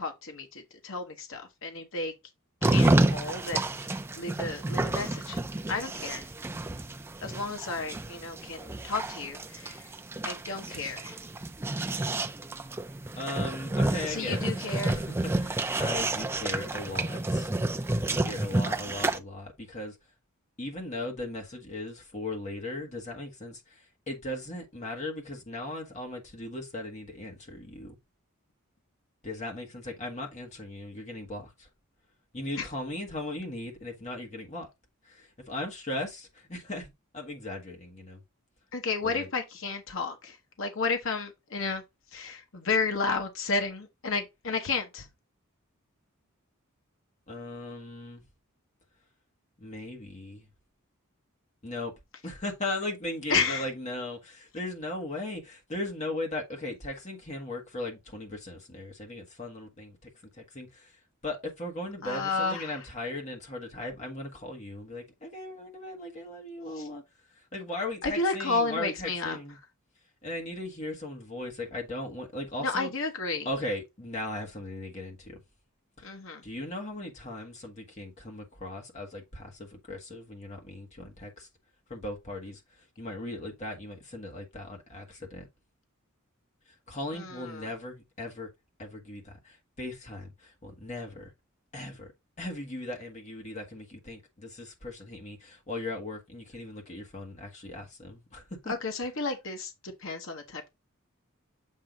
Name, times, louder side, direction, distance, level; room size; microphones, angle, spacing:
voice 1, 0.0-2.1 2.6-5.4 5.7-6.3 7.2-9.9 10.2-11.2 14.1-15.0 32.6-32.7 38.7-41.8 42.1-45.1 53.3-53.7 62.0-62.8 66.7-66.9 68.0-69.4 72.6-73.5 76.0-76.4 87.1-87.7 98.7-100.7, left 4 dB, 65° left, 1.1 m, -32 dB
sound 1, 2.6-19.2, right 2 dB, 10° right, 0.4 m, -30 dB
voice 2, 13.2-14.4 14.9-17.5 18.0-20.0 20.6-27.9 29.2-31.7 32.3-34.7 35.0-38.2 39.0-39.3 47.3-48.2 49.6-50.5 51.6-51.9 52.2-60.0 60.4-60.9 61.2-67.0 67.5-69.6 70.2-72.9 73.4-75.4 76.0-76.1 76.4-81.5 81.9-82.6 83.0-85.5 86.9-88.5 88.8-91.3 91.7-92.1 92.4-98.7, left 2 dB, 35° left, 1.3 m, -38 dB
7.6 x 2.6 x 5.1 m
head